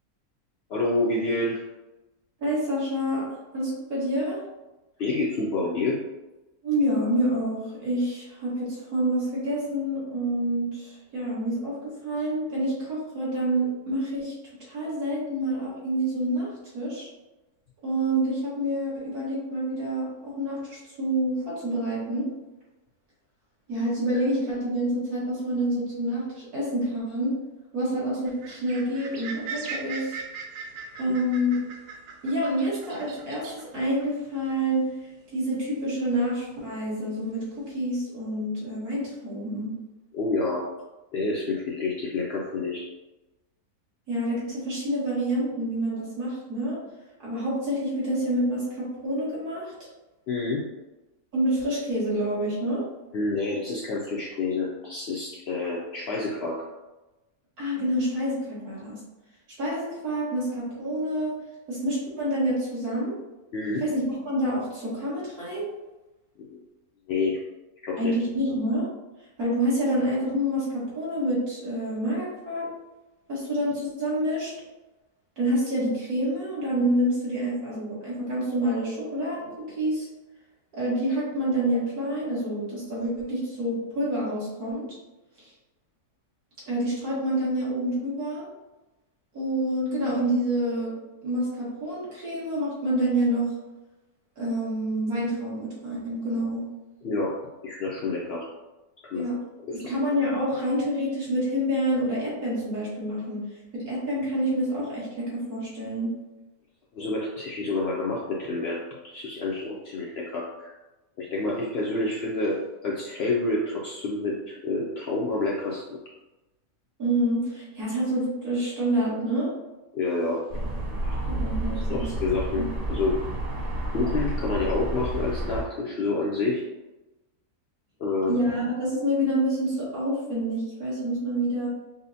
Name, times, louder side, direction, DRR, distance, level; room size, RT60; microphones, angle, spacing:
voice 1, 0.7-1.6 5.0-6.0 40.1-40.6 41.1-42.8 50.3-50.6 53.1-56.6 63.5-63.8 66.4-66.6 67.1-67.4 67.8-68.1 97.0-97.3 97.6-98.5 99.0-99.2 99.7-99.9 106.9-110.7 111.2-116.0 119.9-120.4 121.0-121.2 121.9-123.2 123.8-126.6 128.0-128.4, left 3 dB, 80° left, -3 dB, 0.5 m, -28 dB
voice 2, 2.4-3.3 3.5-4.4 6.6-11.8 12.0-14.3 14.7-16.5 16.7-17.1 17.8-22.3 23.7-27.3 27.7-30.2 31.0-31.6 32.2-34.8 35.3-39.7 44.1-46.8 47.2-49.7 51.3-52.8 57.6-59.0 59.6-61.3 61.7-63.1 63.8-65.7 68.0-68.8 69.4-72.7 73.3-74.5 75.4-80.1 80.7-84.8 86.7-88.5 89.3-90.9 91.2-93.5 94.4-96.6 99.1-99.4 99.9-103.4 103.7-106.1 117.0-119.5 121.3-122.1 122.5-122.7 128.3-131.7, right 1 dB, 70° right, -8 dB, 1.9 m, -27 dB
sound 1, 28.2-36.1 36.4-37.7, right 5 dB, 85° right, 1.1 m, -40 dB
sound 2, 120.5-125.6, right 1 dB, 30° right, 0.9 m, -30 dB
5.3 x 2.0 x 2.7 m, 1.1 s
omnidirectional pair, 1.6 m